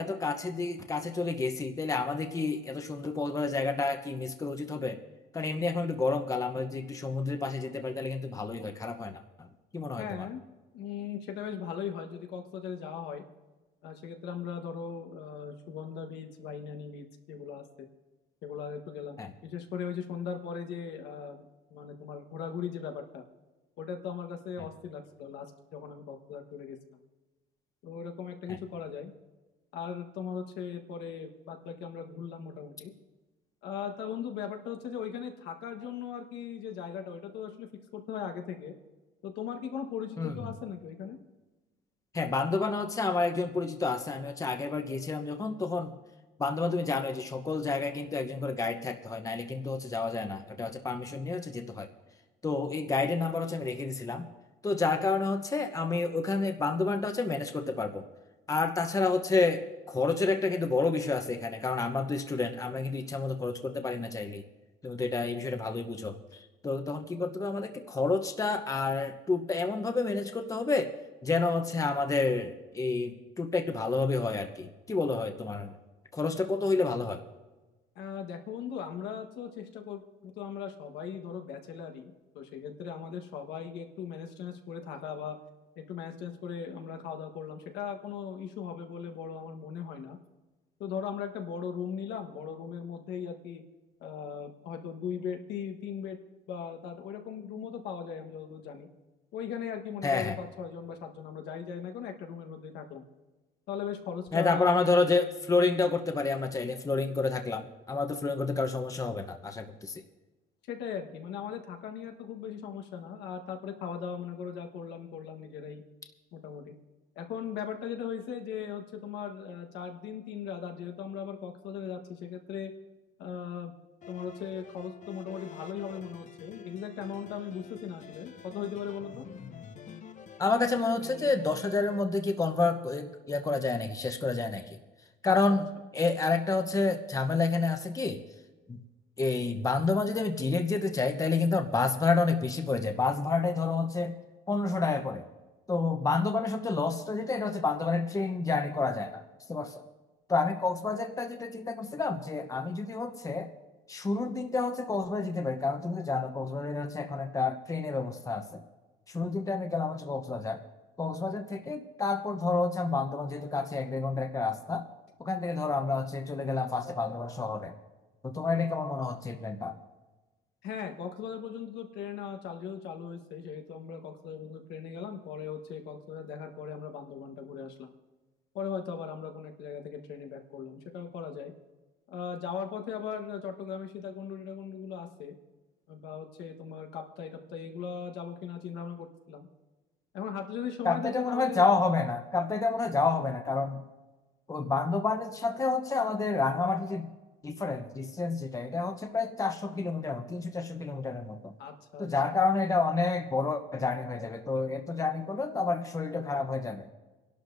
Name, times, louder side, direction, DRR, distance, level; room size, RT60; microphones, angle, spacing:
voice 1, 0.0-5.0 5.3-9.2 9.7-10.3 19.2-19.3 40.2-40.4 42.1-46.0 46.4-51.9 52.4-54.3 54.6-58.0 58.5-64.4 64.8-70.9 71.2-75.7 76.1-77.2 100.0-100.4 104.3-110.0 130.4-134.8 135.2-135.7 135.9-138.2 138.7-138.8 139.2-144.1 144.5-145.2 145.7-149.2 149.5-149.8 150.3-153.5 153.9-158.6 159.1-160.6 161.0-164.8 165.2-167.7 168.2-169.7 190.8-193.8 194.5-197.1 197.4-201.5 202.0-206.9, left 4 dB, 20° left, 6 dB, 0.9 m, -29 dB
voice 2, 10.0-10.4 10.7-13.2 13.8-17.6 18.4-23.2 23.8-26.8 27.8-29.1 29.7-32.9 33.6-38.7 39.2-41.2 77.9-85.4 85.8-90.2 90.8-93.6 94.0-96.2 96.5-98.9 99.3-103.1 103.7-104.8 110.7-115.8 116.3-116.8 117.2-122.7 123.2-123.7 124.1-129.2 135.2-135.6 170.6-177.9 178.5-181.5 182.1-185.4 185.9-189.5 190.1-191.7 201.6-202.1, left 7 dB, 85° left, 4 dB, 1.4 m, -39 dB
sound 1, 124.0-132.0, left 7 dB, 45° left, 0.8 m, -48 dB
24.5 x 11.5 x 2.7 m, 1.2 s
cardioid pair, 110°, 17 cm